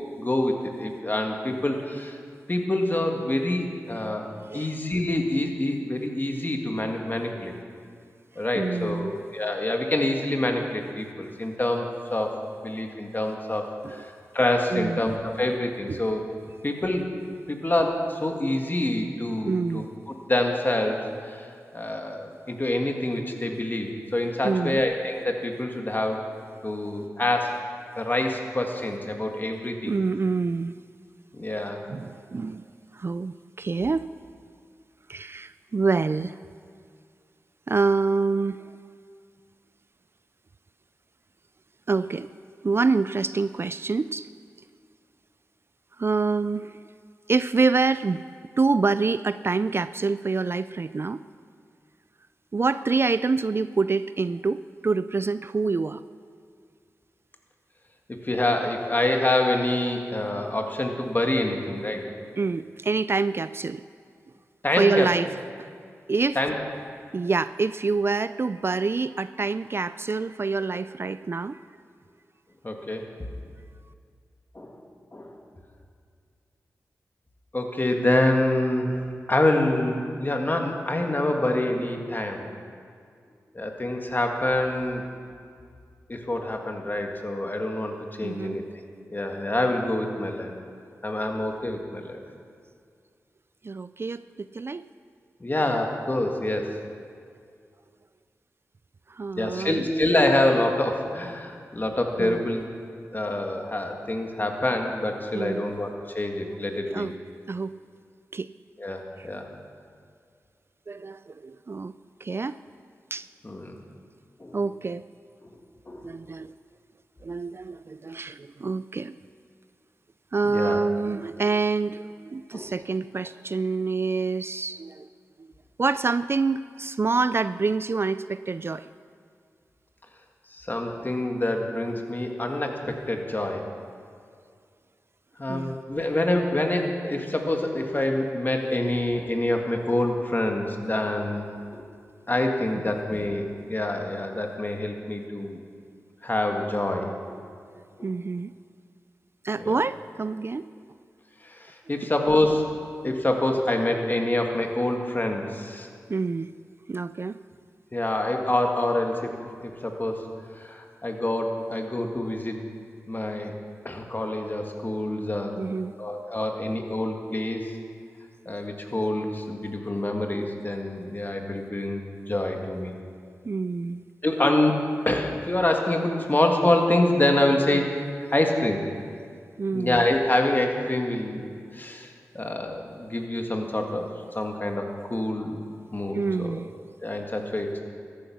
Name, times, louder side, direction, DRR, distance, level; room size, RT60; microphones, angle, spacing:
voice 1, 0.2-2.2 2.5-4.3 4.5-7.6 8.4-12.4 12.6-16.2 16.6-17.1 17.5-19.8 20.3-26.2 26.6-27.5 28.0-29.9 31.3-31.8 58.2-62.1 64.6-65.1 66.4-66.5 72.6-73.0 74.6-74.7 75.1-75.3 77.5-82.5 83.6-85.0 86.1-88.6 89.1-90.5 91.0-92.2 95.4-96.7 99.4-102.7 103.1-107.1 108.8-109.5 113.4-113.8 114.4-114.6 115.9-116.1 120.5-120.8 122.5-122.7 130.5-133.6 135.4-141.8 142.3-145.6 146.2-147.4 148.0-148.1 149.6-149.8 151.4-155.9 157.9-159.3 159.6-160.2 160.5-162.6 163.1-163.5 163.8-165.5 166.0-167.7 168.5-172.0 172.3-172.9 174.2-177.9 178.3-178.8 179.7-181.5 181.7-184.1 184.4-185.6 185.9-186.6 187.0-187.8, left 1 dB, 35° left, 3 dB, 1.9 m, -26 dB
voice 2, 8.5-9.1 13.8-13.9 14.7-15.2 15.9-16.0 19.4-19.9 24.4-24.8 29.9-30.7 31.9-32.6 32.9-34.1 35.1-36.4 37.7-38.7 41.9-42.3 42.6-44.3 46.0-46.8 47.3-48.2 48.6-51.2 52.5-56.0 62.4-63.8 64.8-65.3 65.6-65.7 66.1-66.4 67.1-71.6 88.2-88.6 93.6-94.9 99.1-99.9 102.2-102.4 105.3-105.7 106.9-107.1 107.5-107.7 108.3-108.5 109.2-109.3 110.9-111.9 112.2-112.6 113.1-113.3 114.5-115.0 116.0-116.5 117.2-119.1 120.3-125.1 125.8-128.9 135.5-135.8 148.0-148.5 149.4-150.7 156.1-156.5 156.9-157.4 165.6-165.9 173.4-174.0 177.7-177.8 179.6-180.0 186.1-186.7, right 4 dB, 45° right, 14 dB, 0.3 m, -26 dB
13.5 x 10.5 x 6.2 m, 2.2 s
cardioid pair, 45°, 6 cm